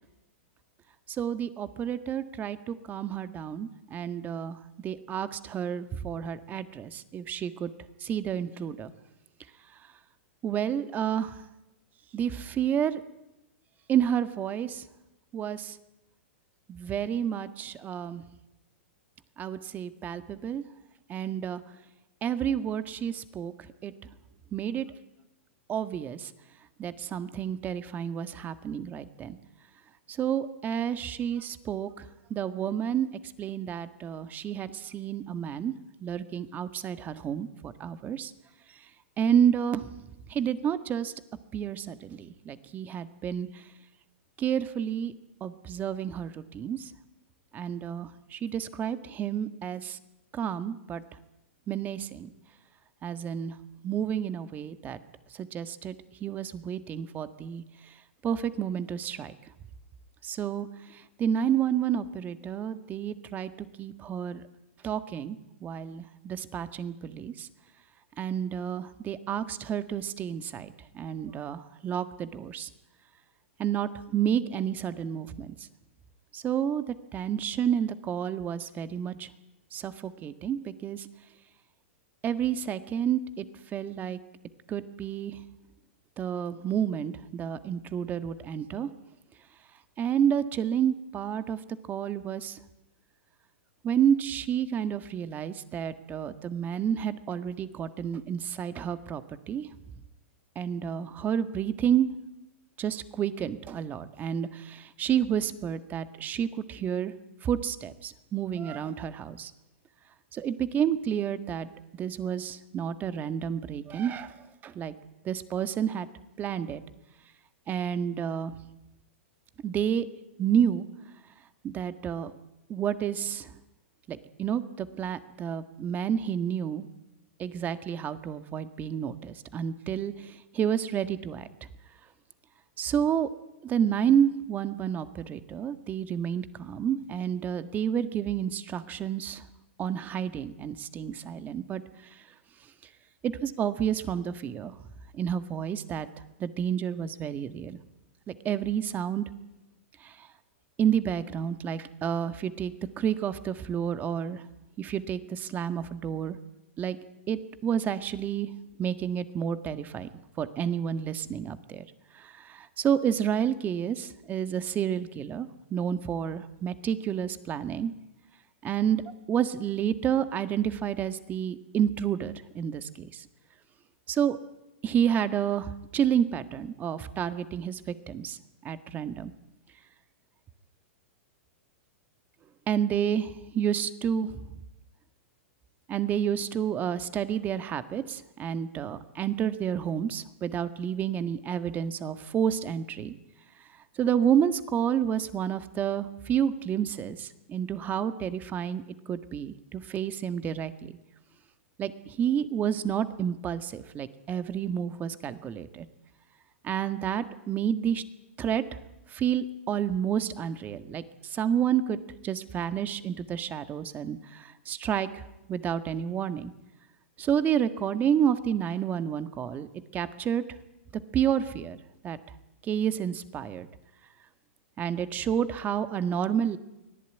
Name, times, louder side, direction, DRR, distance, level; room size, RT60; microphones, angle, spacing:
voice 1, 1.1-7.7 8.0-8.9 10.4-11.4 12.1-13.0 13.9-14.8 15.3-15.8 16.7-18.2 19.4-20.6 21.1-21.6 22.2-23.9 24.5-24.9 25.7-26.3 26.8-29.4 30.1-32.0 32.3-33.1 33.4-35.7 36.0-38.3 39.2-39.9 40.3-41.1 41.5-43.6 44.4-45.1 45.4-46.9 47.5-50.0 50.3-51.0 51.7-52.3 53.0-53.5 53.8-55.0 55.4-55.9 56.2-57.6 58.2-59.3 60.2-64.4 64.8-67.5 68.2-72.7 73.6-75.5 76.3-79.3 79.7-81.1 82.2-83.5 83.7-84.2 84.7-85.4 86.2-88.9 90.0-91.6 91.9-92.6 93.8-99.7 100.5-102.1 102.8-107.1 107.4-109.5 110.3-111.7 112.0-114.3 114.6-114.9 115.2-116.1 116.4-116.8 117.7-118.5 119.6-120.0 120.4-120.8 121.6-122.3 122.7-123.5 124.1-126.8 127.4-131.5 132.8-133.3 133.6-139.4 139.8-141.8 143.2-144.7 145.1-146.1 146.4-147.8 148.4-149.2 150.0-150.3 150.8-154.4 154.8-156.4 156.8-157.0 157.3-158.5 158.8-160.1 160.4-161.9 162.1-167.9 168.6-169.0 169.3-173.3 174.1-174.4 174.8-178.4 178.6-179.3 182.7-184.4 185.9-193.1 193.9-198.8 199.1-200.9 201.8-205.8 206.6-208.0 208.4-208.6 209.1-215.2 215.5-216.5 217.2-219.7 219.9-220.4 221.1-221.8 222.0-222.2 222.6-223.7 224.8-226.6, right 9 dB, 25° right, 11 dB, 1.7 m, -30 dB
24.0 x 17.5 x 9.3 m, 0.93 s
hypercardioid pair, 125°, 7 cm